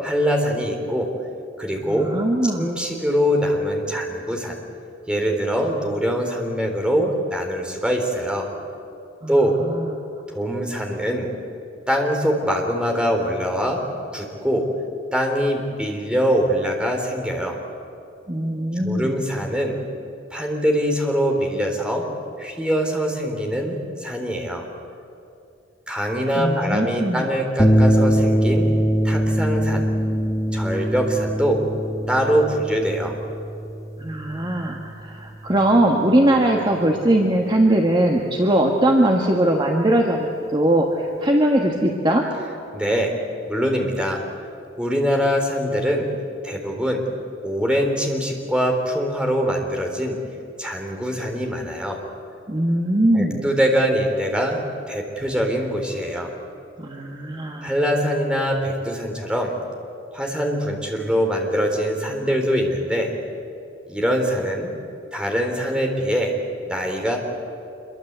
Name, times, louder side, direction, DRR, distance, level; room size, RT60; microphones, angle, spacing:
voice 1, 0.0-1.1 1.6-2.1 2.6-4.6 5.1-8.5 9.3-9.6 10.3-11.3 11.9-13.8 14.1-14.7 15.1-17.6 18.8-19.8 20.3-22.1 22.4-24.6 25.9-28.7 29.0-29.9 30.5-31.6 32.1-33.2 42.7-43.1 43.5-44.2 44.8-46.1 46.4-47.0 47.4-50.2 50.6-52.0 53.1-54.6 54.9-56.3 57.6-59.5 60.1-63.1 63.9-64.7 65.1-66.3 66.7-67.2, equal, 5° right, 2 dB, 3.6 m, -23 dB
voice 2, 1.9-2.8 9.2-9.9 18.3-19.2 26.4-27.3 34.0-42.2 52.5-53.5 56.8-57.7, right 1 dB, 25° right, 0 dB, 1.7 m, -20 dB
sound 1, 27.6-36.1, equal, 15° left, 1.2 m, -22 dB
26.5 x 23.5 x 8.2 m, 2.6 s
head